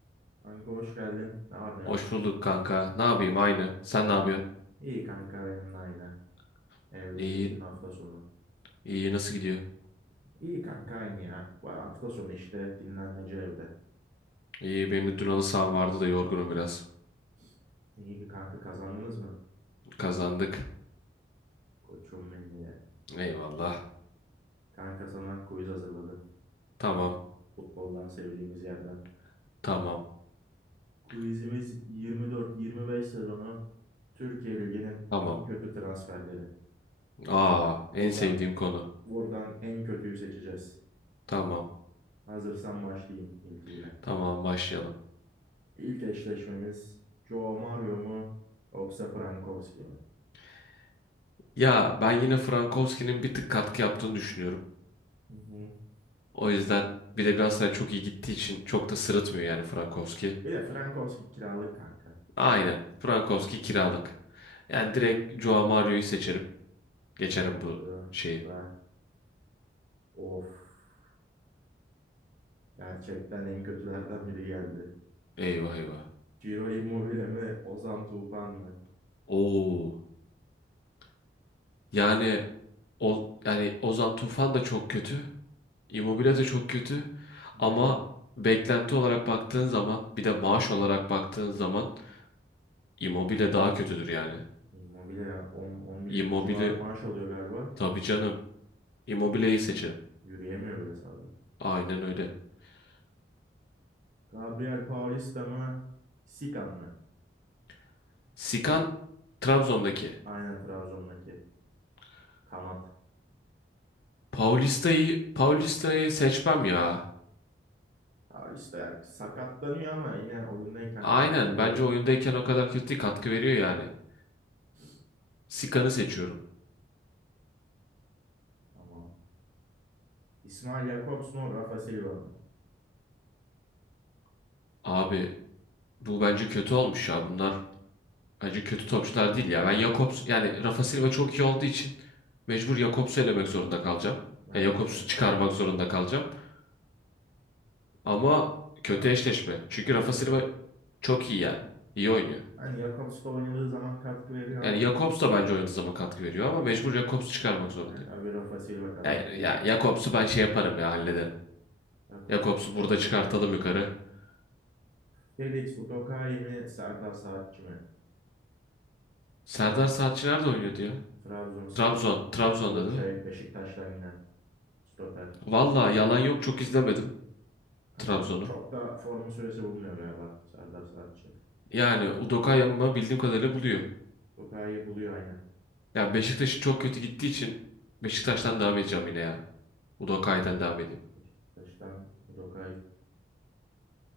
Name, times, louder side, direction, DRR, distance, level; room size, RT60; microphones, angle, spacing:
voice 1, 0.4-1.9 4.8-6.1 6.9-8.2 10.4-13.7 17.4-17.5 18.0-19.3 21.9-22.7 24.7-26.2 27.8-29.0 31.0-33.6 34.2-36.5 38.0-38.4 39.1-40.7 42.3-43.9 45.8-46.9 47.3-48.3 48.7-50.0 55.3-55.7 60.4-62.1 67.6-68.1 68.4-68.7 70.1-71.1 72.8-74.9 76.4-78.7 87.5-88.0 94.7-97.8 100.2-101.3 104.3-105.8 106.3-106.9 110.3-111.4 112.5-112.9 118.3-121.8 124.7-125.0 128.7-129.1 130.4-132.3 144.5-145.0 148.9-149.0 149.8-150.3 152.6-154.9 157.8-159.5 162.1-162.4 162.8-163.3 165.4-167.8 171.2-172.0 172.4-174.1 175.0-175.3 178.0-181.3 184.5-185.4 191.6-192.8, equal, 45° right, -2 dB, 0.9 m, -38 dB
voice 2, 1.9-4.4 7.2-7.6 8.8-9.6 14.6-16.8 20.0-20.6 23.1-23.8 26.8-27.2 29.6-30.0 35.1-35.4 37.2-38.9 41.3-41.6 44.0-44.9 50.4-50.6 51.6-54.6 56.4-56.9 57.1-60.3 62.4-66.4 67.2-67.8 68.1-68.4 75.4-76.0 79.3-79.9 81.9-82.4 83.0-85.3 85.9-88.0 88.4-92.2 93.0-94.4 96.1-96.7 97.8-98.4 99.1-99.9 101.6-102.3 108.4-108.9 109.4-110.2 112.1-112.2 114.3-117.0 121.0-123.9 125.5-126.4 134.8-135.3 136.0-137.6 138.4-141.9 142.5-144.2 144.5-146.5 148.0-148.5 148.8-150.4 151.0-151.7 152.0-152.4 154.6-158.0 159.0-161.3 162.3-163.9 169.5-171.0 171.8-173.0 175.5-177.1 178.0-178.5 181.7-183.8 185.9-187.5 188.0-189.4 190.0-190.9, left 2 dB, 60° left, 3 dB, 0.5 m, -27 dB
9.4 x 3.9 x 2.6 m, 0.68 s
head